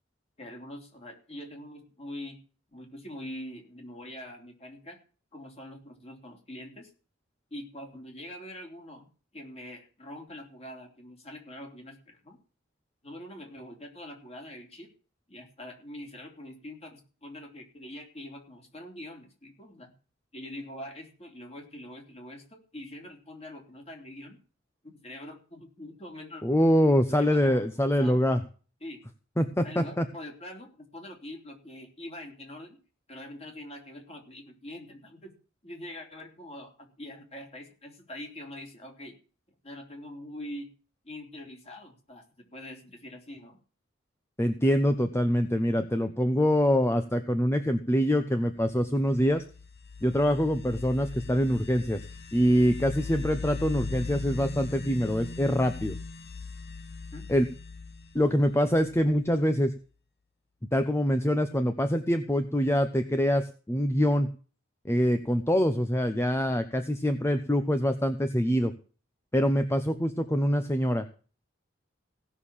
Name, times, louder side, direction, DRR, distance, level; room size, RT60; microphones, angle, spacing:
voice 1, 0.4-2.4 2.7-5.0 5.3-6.9 7.5-12.4 13.0-14.9 15.3-19.9 20.3-24.4 24.8-26.4 27.2-28.2 28.8-29.0 29.6-32.8 33.1-35.4 35.6-39.2 39.6-40.7 41.0-43.6 57.1-57.3, left 1 dB, 30° left, 2 dB, 3.7 m, -44 dB
voice 2, 26.4-28.4 29.4-30.0 44.4-49.4 50.0-52.0 52.3-56.0 57.3-57.5 58.1-59.7 60.7-64.3 64.8-68.7 69.3-71.0, equal, 15° left, 8 dB, 0.9 m, -25 dB
sound 1, 48.8-59.4, left 4 dB, 60° left, 1.3 m, -40 dB
17.0 x 6.6 x 7.3 m, 0.38 s
head